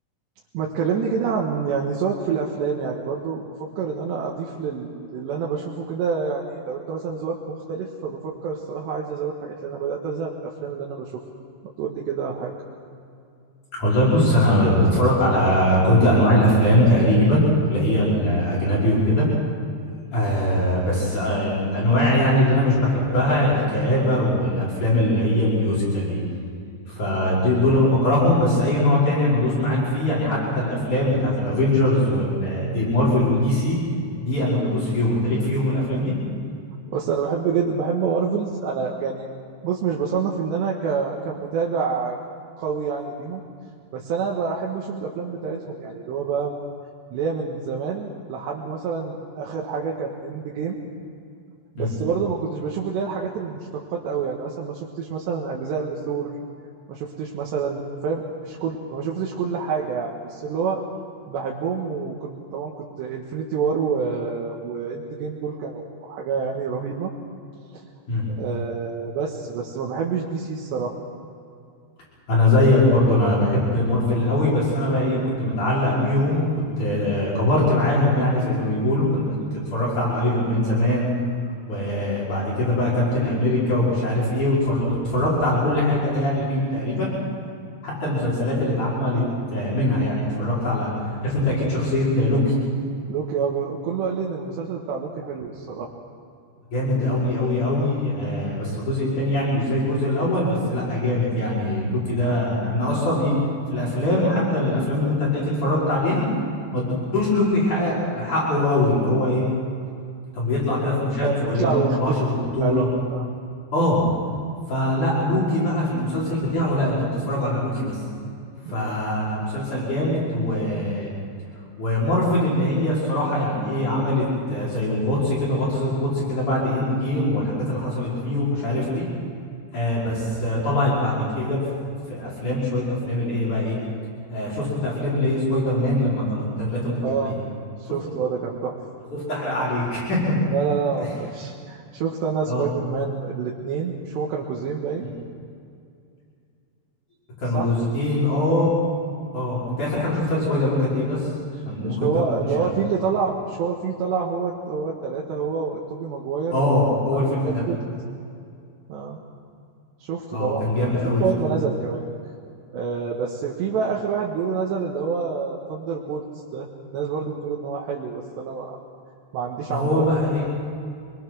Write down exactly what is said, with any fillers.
ما تكلمني كده عن يعني ذوقك في الافلام، يعني برضو بفكر ان انا اضيف لل... للي انا بشوفه كده. يعني لو انت مثلا ذوقك مختلف، فبفكر الصراحة عايز ازود حاجات، لان انا بدأت ازهق من الافلام اللي انا بشوفها. ما تقول لي كده حاجة. والله بص انا بتفرج على كل انواع الافلام تقريبا اللي هي الاجنبي وكده. آه بس آه الانواع يعني اللي انا مش بحبها الكآبة والافلام اللي هي الميوزيكال دي. فدول دول اللي بكرههم، بس اي نوع تاني انا بدوس معاك فيه، يعني حتى الافلام بتاعت الافينجرز والمارفل ودي سي دي انا بدوس فيهم. انت ليك فيهم الافلام دي؟ بص انا بحب جدا، بحب مارفلز انا يعني. بص مش بصنف ان انا ك... كمتابع قوي يعني ليهم، بس انا بحب اشوف الافلام بتاعتهم، يعني اللي هو بقى اللي هي من زمان لحد مثلا اخر حاجة كان اند جيم. بس برضو ما كنتش بشوف اللي هي الحاجات المشتقات قوي، يعني مثلا ما شفتش مثلا اجزاء لثور، ما شفتش مثلا، فاهم؟ مش كل ما شفتش كل حاجه يعني، بس اللي هو بحبهم. وكنت طبعا كنت انفينيتي وار و... واند جيم دول كانوا حاجه يعني رهيبه. امم أه بس بس ما بحبش دي سي الصراحه. انا زيك برضو، انا بحب مارفل قوي، بس انا بقى ايه كنت متعلق بيهم، كنت آه، كبرت معاهم يعني زي ما بيقولوا. كنت اتفرجت على ايرون مان زمان، وبعد كده بقى كابتن امريكا ومش عارف ايه، واتفرج- واتفرجت على كل حاجه يعني ليهم تقريبا. حتى المسلسلات اللي اتعملت آه، منها، يعني اتفرجت على، عارف انت اكيد شخصيه لوكي. لوكي، اه بي- كله قال لي ان المسلسل بتاع لوكي حلو الصراحه. جامد قوي قوي قوي. آه بس الجزء الثاني يعني مش زي الجزء الاول، بس لا جامد يعني لوكي ده. انا اصلا ايه في الافلام، حتى الافلام اللي انت هتلاقيك اتفرجت عليها، ما ادوش لوكي حق حقه قوي. اللي هو ايه، كان بيطلع كده في مشاهد كان بيطلع صغيره وما طلعش في لوحده، البطوله. ايوه فاهم. اه. فلا لوكي بقى في المسلسل بتاعه، لا انت بتتفرج على لوكي بس. مم. فمسلسل جامد. و ومارفل اللي هي الصراحة يعني ايه عملت زي الغطس كده، غطس الغطس كده بعد اند جيم والحاجات اللي حصلت فيه ومش عارف ايه. آه بس آه طلعت بعد كده في, في افلام، شوية افلام اللي هي بقى ايه. آه شفت انت افلام اللي هي سبايدر مان لما كانوا الثلاثة اه متجمعين؟ شفت بقى، ده كان تحفه. خفت احرق عليك. لا لا لا ش- شفت انا اه. سبايدر مان الاثنين، مش هو كانوا جزئين باين؟ كانوا صح. جزئين اه. اه انت اخر حاجة شفتها سبايدر مان كانت ايه؟ بس عشان مش ممكن هو اللي تكونش. هو فيه اللي طلع، مش هو فيه طلع هو هو التلاتة، هو توبي ماجواير اه هو واندرو الفيلم ده. جارفيلد. اه شفته اه طبعا، كان جامد قوي شفته اول ما الفيلم ده. نزل كمان. آه بس في بقى اخر واحد بيقولوا نزل اللي هو ثاندر بولتس ده، الناس برضو بتقول ان هو حلو، بس انا ما, ما عنديش ما عنه هو بقى رأي. ايه،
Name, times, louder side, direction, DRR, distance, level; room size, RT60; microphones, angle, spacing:
voice 1, 0.5-7.4 7.7-11.1 11.8-12.5 36.9-39.3 39.6-42.2 42.6-43.4 43.9-46.6 47.1-50.8 51.8-56.3 56.9-60.8 61.3-67.1 67.7-67.8 68.3-71.0 81.7-81.9 93.1-95.9 111.2-111.9 112.3-112.8 113.1-113.3 118.7-119.0 137.0-137.4 137.8-138.8 140.5-145.1 147.5-147.9 151.8-156.8 157.1-157.8 158.9-159.2 160.0-162.0 162.7-166.2 166.5-168.8 169.3-170.1, right 6 dB, 85° right, -2 dB, 3.7 m, -27 dB
voice 2, 13.7-17.4 17.7-19.3 20.1-26.2 26.9-33.8 34.2-36.1 51.8-51.9 68.1-68.3 72.3-76.5 76.8-79.3 79.7-81.1 81.7-87.1 87.8-89.2 89.5-92.5 96.7-103.3 103.7-106.3 106.7-109.4 110.3-112.9 113.7-114.1 114.7-118.0 118.7-121.1 121.8-129.1 129.7-131.6 132.1-133.8 134.3-137.4 139.1-140.4 141.0-141.1 142.5-142.6 147.4-148.7 149.3-151.3 151.6-152.1 152.6-152.7 156.5-157.6 160.3-161.5 169.7-170.4, left 1 dB, 45° left, -6 dB, 6.8 m, -22 dB
26.0 x 22.5 x 6.3 m, 2.4 s
omnidirectional pair, 4.8 m